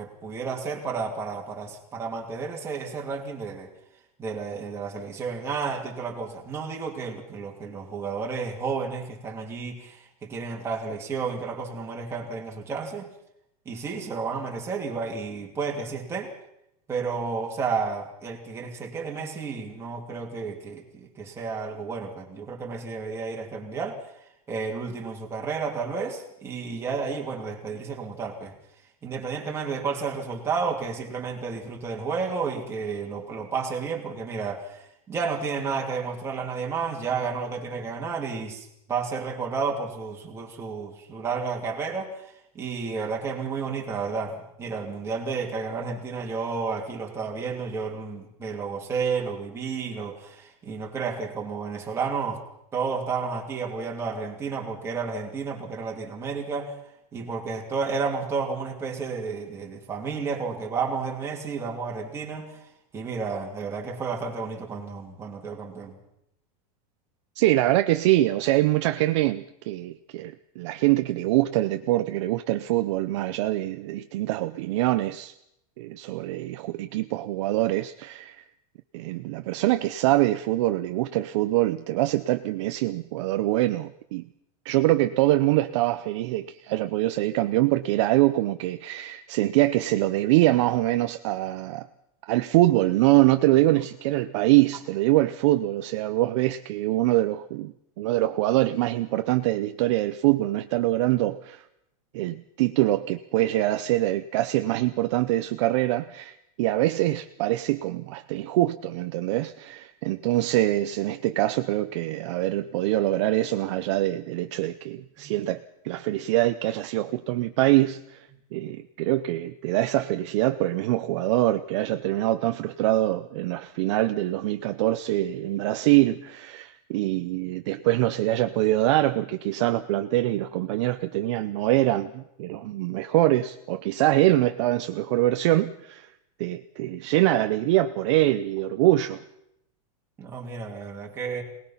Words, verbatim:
pudiera hacer para, para, para, para mantener ese, ese ranking de, de, de la, de la selección en alto y toda la cosa. No digo que, que, lo, que los jugadores jóvenes que están allí, que quieren entrar a la selección y toda la cosa, no merezcan que tengan su chance. Y sí, se lo van a merecer y, va, y puede que sí estén. Pero, o sea, el que se quede Messi no creo que, que, que sea algo bueno. Pues yo creo que Messi debería ir a este mundial, eh, el último en su carrera tal vez, y ya de ahí, bueno, despedirse como tal, pues. Independientemente de cuál sea el resultado, que simplemente disfrute del juego y que lo, lo pase bien, porque mira, ya no tiene nada que demostrarle a nadie más, ya ganó lo que tiene que ganar y va a ser recordado por su, su, su, su larga carrera. Y la verdad que es muy muy bonita, la verdad. Mira, el mundial de que ganó Argentina, yo aquí lo estaba viendo, yo me lo gocé, lo viví, lo, y no creas que como venezolanos todos estábamos aquí apoyando a Argentina porque era Argentina, porque era Latinoamérica y porque esto, éramos todos como una especie de, de, de familia, como que vamos a Messi, vamos a Argentina. Y mira, de verdad que fue bastante bonito cuando, cuando quedó campeón. Sí, la verdad que sí. O sea, hay mucha gente que, que la gente que le gusta el deporte, que le gusta el fútbol, más allá de, de distintas opiniones eh, sobre ju- equipos, jugadores, eh, la persona que sabe de fútbol o le gusta el fútbol te va a aceptar que Messi es un jugador bueno. Y yo creo que todo el mundo estaba feliz de que haya podido salir campeón porque era algo como que sentía que se lo debía más o menos a al fútbol. No, no te lo digo ni siquiera al país, te lo digo al fútbol. O sea, vos ves que uno de los, uno de los jugadores más importantes de la historia del fútbol no está logrando el título que puede llegar a ser el, casi el más importante de su carrera, y a veces parece como hasta injusto, ¿me entendés? Entonces, en este caso creo que haber podido lograr eso, más allá de- del hecho de que sienta la felicidad y que haya sido justo en mi país, eh, creo que te da esa felicidad por el mismo jugador, que haya terminado tan frustrado en la final del dos mil catorce en Brasil y después no se le haya podido dar porque quizás los planteles y los compañeros que tenían no eran de los mejores, o quizás él no estaba en su mejor versión. Te, te llena de alegría por él y de orgullo. No, mira, la verdad que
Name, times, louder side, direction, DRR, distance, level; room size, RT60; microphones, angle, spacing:
voice 1, 0.0-3.7 4.2-13.1 13.6-16.3 16.9-24.0 24.5-28.5 29.0-52.4 52.7-56.8 57.1-62.6 62.9-66.0 115.2-115.4 140.2-141.4, right 5 dB, 15° right, 0 dB, 2.7 m, -31 dB
voice 2, 67.4-75.3 75.8-78.4 78.9-84.2 84.6-91.9 92.3-101.6 102.1-136.1 136.4-139.2, right 16 dB, 50° right, 8 dB, 0.7 m, -24 dB
23.0 x 19.5 x 5.8 m, 0.81 s
supercardioid pair, 170°, 20 cm